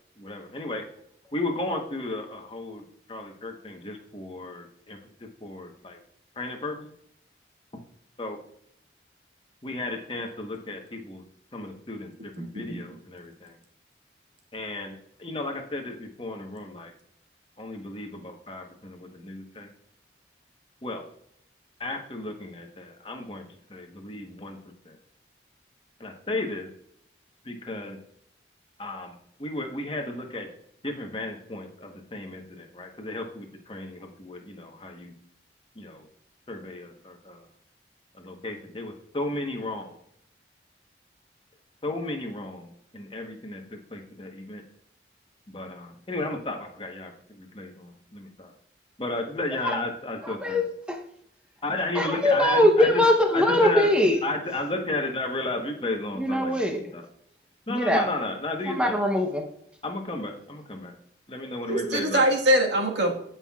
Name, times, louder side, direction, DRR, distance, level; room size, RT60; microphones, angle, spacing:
voice 1, 0.2-0.8 1.3-5.0 5.4-6.0 6.3-6.9 8.2-8.4 9.6-11.2 11.5-13.6 14.5-16.9 17.6-19.7 20.8-21.0 21.8-25.0 26.0-26.7 27.4-28.0 28.8-29.1 29.4-30.5 30.8-35.1 35.7-36.1 36.5-37.5 38.1-40.0 41.8-44.6 45.5-48.5 49.0-50.6 51.6-53.0 53.3-53.9 54.2-57.1 57.7-59.0 59.8-60.9 61.3-62.3, left 2 dB, 30° left, 3 dB, 1.1 m, -34 dB
voice 2, 12.4-12.8 61.7-63.1, right 1 dB, 80° right, 1 dB, 1.6 m, -23 dB
voice 3, 50.2-51.0 52.0-54.2 56.2-56.8 57.7-58.1 58.7-59.4, left 1 dB, 5° right, 3 dB, 0.8 m, -22 dB
16.0 x 5.7 x 2.4 m, 0.71 s
head